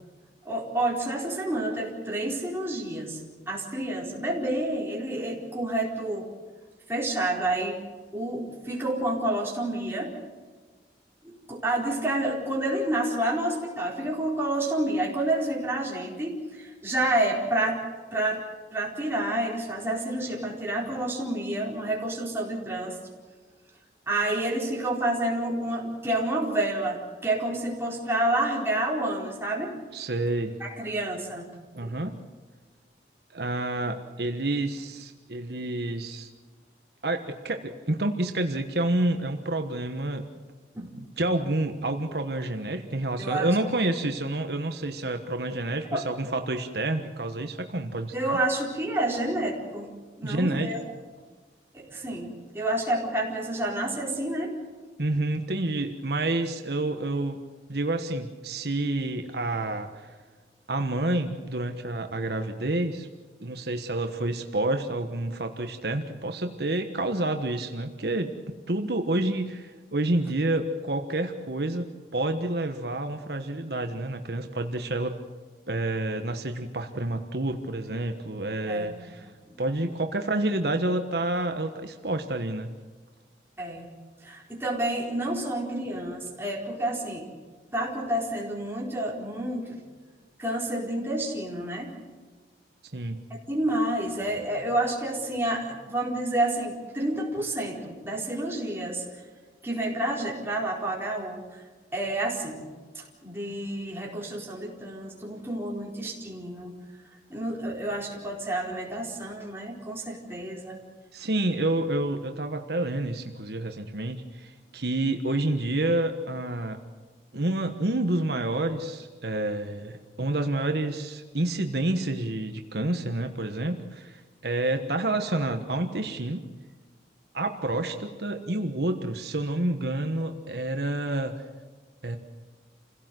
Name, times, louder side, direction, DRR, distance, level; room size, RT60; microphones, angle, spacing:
voice 1, 0.4-3.2 3.5-6.3 6.9-7.8 8.1-10.1 11.5-17.8 18.1-18.4 18.7-23.0 24.1-29.7 30.6-31.5 31.8-32.0 40.7-40.9 43.2-43.5 45.9-46.0 48.1-49.9 50.2-50.8 51.7-54.5 78.7-79.1 79.5-79.6 83.6-83.9 84.2-87.3 87.7-89.8 90.4-91.9 93.5-99.0 99.6-101.6 101.9-102.6 102.9-106.7 107.3-110.8, right 1 dB, 15° right, -3 dB, 4.4 m, -29 dB
voice 2, 29.9-30.5 31.7-32.2 33.3-36.3 37.0-40.2 40.8-48.4 50.2-50.7 55.0-57.4 57.7-60.1 60.7-63.1 63.4-75.2 75.7-79.3 79.6-82.7 92.9-93.2 111.1-116.8 117.3-126.4 127.3-131.4 132.0-132.2, right 2 dB, 70° right, 5 dB, 1.3 m, -29 dB
28.5 x 17.0 x 7.8 m, 1.4 s
head